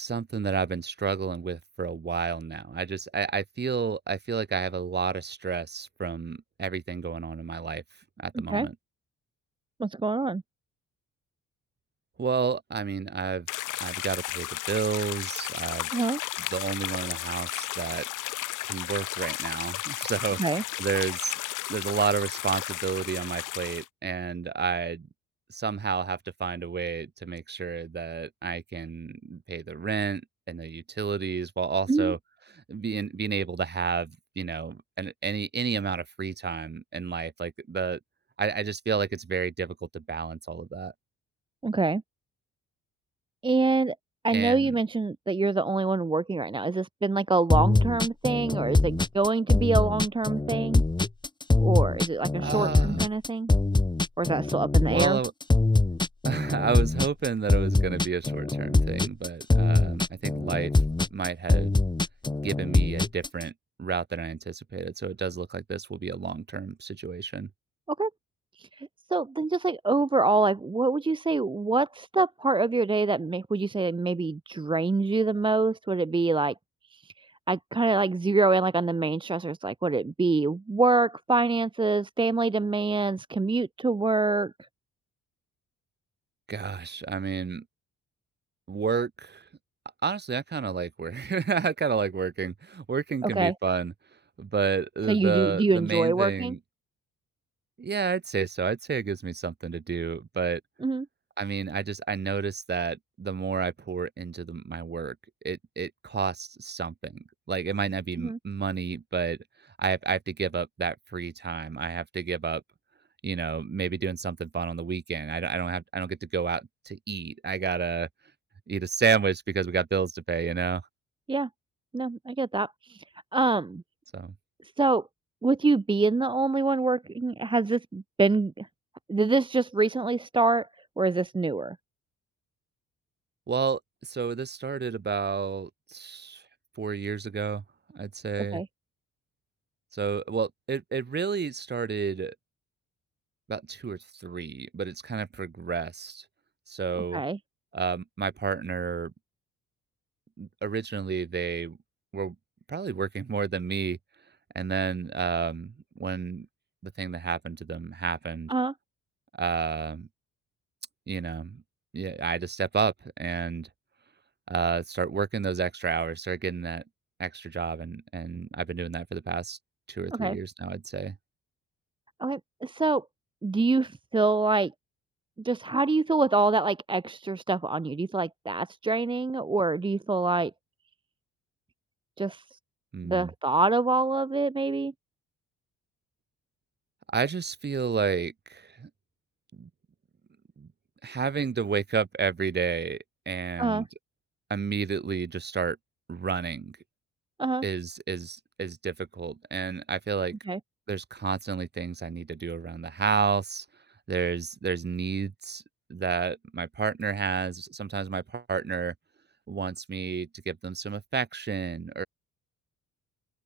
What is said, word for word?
something that I've been struggling with for a while now. I just I, I feel I feel like I have a lot of stress from everything going on in my life at the Okay. moment. What's going on? Well, I mean, I've I've got to pay the bills. I'm Uh-huh. the only one in the house that can work right now. So Okay. there's there's a lot of responsibility on my plate and I somehow have to find a way to make sure that I can pay the rent and the utilities while Mhm. also being being able to have, you know, an, any any amount of free time in life. Like the I, I just feel like it's very difficult to balance all of that. Okay. And I know you And mentioned that you're the only one working right now. Has this been like a long-term thing or is it going to be a long-term thing? Or is it like a short-term uh kind of thing? Or is that still up in the air? well I was hoping that it was gonna be a short-term thing, but, um, I think life might have given me a different route than I anticipated, so it does look like this will be a long-term situation. Okay. So then just like overall, like what would you say what's the part of your day that make would you say maybe drains you the most? Would it be like I kinda, like, zero in, like, on the main stressors, like, would it be work, finances, family demands, commute to work? Gosh, I mean, work honestly, I kinda like work I kinda like working. Working can be Okay. fun, but So you do do the you the enjoy main working? thing yeah, I'd say so, I'd say it gives me something to do, but Mhm. I mean, I just I noticed that the more I pour into the my work, it it costs something. Like, it might not be m Mhm. money, but I have I have to give up that free time. I have to give up, you know, maybe doing something fun on the weekend. I don't I don't have I don't get to go out to eat. I gotta eat a sandwich because we got bills to pay, you know? Yeah. No, I get that. Um, So so with you being the only one working, has this been did this just recently start or is this newer? well, so this started about four years ago, I'd say. Okay. So, well, it it really started about two or three, but it's kinda progressed. So, Okay. um, my partner, originally, they were probably working more than me, and then, um, when the thing that happened to them happened, Uh-huh. um, you know, yeah, I had to step up and, uh, start working those extra hours, start getting that extra job, and and I've been doing that for the past two or three Okay. years now, I'd say. Okay. So, do you feel like just how do you feel with all that, like, extra stuff on you? Do you feel like that's draining, or do you feel like just the Mm. thought of all of it maybe? I just feel like having to wake up every day Uh-huh, and immediately just start running uh-huh, is is is difficult, and I feel like okay, there's constantly things I need to do around the house. There's there's needs that my partner has. Sometimes my partner wants me to give them some affection or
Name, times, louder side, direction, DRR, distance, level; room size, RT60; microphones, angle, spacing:
voice 1, 0.0-7.8 8.2-8.7 12.2-13.5 13.8-15.9 16.5-18.1 18.6-20.4 20.8-21.4 21.7-25.1 25.5-30.2 30.5-32.2 32.7-38.0 38.4-40.9 44.3-44.7 52.4-53.0 54.9-55.3 56.3-60.8 61.1-61.8 62.4-63.5 63.8-67.5 86.5-87.6 88.7-89.4 90.0-93.9 94.4-96.6 97.8-100.6 101.4-105.2 105.4-109.4 109.8-112.6 113.2-118.1 118.7-120.8 124.1-124.3 133.5-136.4 136.8-137.6 137.9-138.6 139.9-142.4 143.5-146.2 146.7-147.2 147.7-149.1 150.4-151.8 152.1-152.4 152.7-154.0 154.6-155.7 156.0-156.5 156.8-158.5 159.4-160.1 161.1-161.6 161.9-163.7 164.5-166.8 167.2-169.6 169.9-171.2 182.9-183.3 187.1-188.9 189.6-189.7 190.6-190.7 191.0-193.0 193.3-193.9 194.5-195.8 196.1-196.8 197.6-200.4 200.9-203.7 204.1-205.6 205.9-208.9 209.5-212.0, right 6 dB, 35° right, 2.0 m, -30 dB
voice 2, 9.8-10.4 15.9-16.2 20.4-20.6 31.9-32.1 41.6-42.0 43.4-44.0 44.2-50.8 51.6-53.5 54.2-55.2 68.0-68.1 68.6-76.5 76.9-84.5 93.2-93.5 95.1-96.5 100.8-101.1 108.2-108.4 121.3-121.5 121.9-123.0 123.3-123.8 124.8-125.1 125.4-128.7 129.1-130.7 131.0-131.8 138.5-138.7 147.1-147.4 158.5-158.7 170.1-170.4 172.2-173.0 173.4-174.7 175.4-180.5 182.2-182.4 183.0-184.9 193.6-193.9 197.4-197.6 200.5-200.6, right 3 dB, 15° right, 0.7 m, -25 dB
sound 1, 13.5-23.9, left 16 dB, 85° left, 1.4 m, -34 dB
sound 2, 47.5-63.4, left 3 dB, 15° left, 1.5 m, -23 dB
open air
cardioid pair, 90°, 30 cm